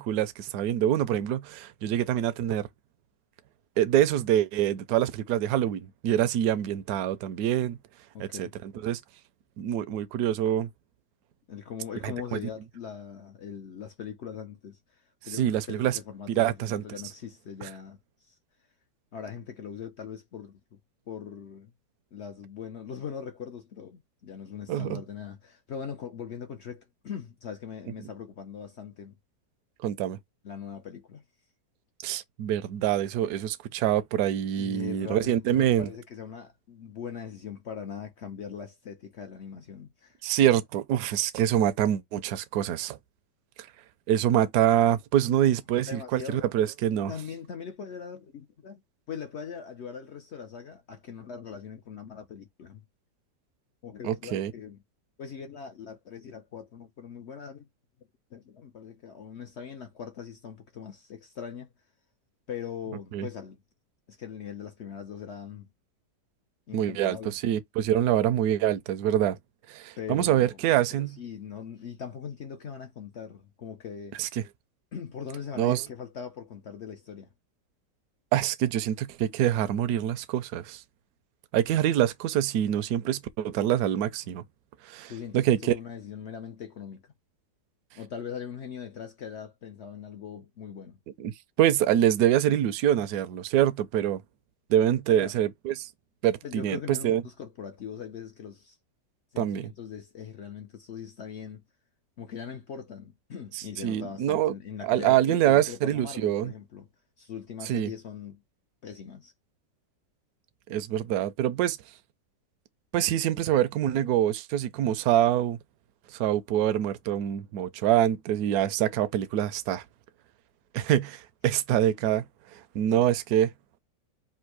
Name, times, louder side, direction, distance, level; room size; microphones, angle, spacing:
voice 1, 0.0-2.7 3.8-7.8 8.2-8.5 8.8-9.0 9.6-10.7 12.0-12.4 15.3-16.0 16.3-16.8 17.6-17.7 24.7-25.0 29.8-30.2 32.0-35.9 40.2-43.0 44.1-47.1 54.0-54.5 63.1-63.3 66.7-69.4 69.7-71.2 74.2-74.3 75.6-75.8 78.3-80.8 81.5-84.4 84.8-85.7 91.2-94.2 94.7-95.9 96.2-97.2 99.4-99.7 103.8-104.5 104.8-106.5 107.7-107.9 110.7-111.8 112.9-115.6 116.1-119.8 120.7-122.2 122.5-123.5, right 11 dB, 70° right, 1.0 m, -25 dB
voice 2, 8.1-8.5 11.5-18.4 19.1-20.8 21.1-21.7 22.1-29.1 30.4-31.2 34.6-40.2 45.9-46.4 47.1-48.8 49.1-52.8 53.8-54.8 55.2-57.7 58.3-61.7 62.5-63.6 64.1-65.7 66.7-67.4 70.0-70.7 71.0-74.2 74.9-77.3 85.1-87.0 88.0-91.0 95.1-95.3 96.4-98.8 99.3-101.6 102.2-106.9 107.2-108.4 108.8-109.3 122.9-123.0, left 7 dB, 70° left, 0.6 m, -41 dB
3.5 x 2.6 x 4.5 m
omnidirectional pair, 1.9 m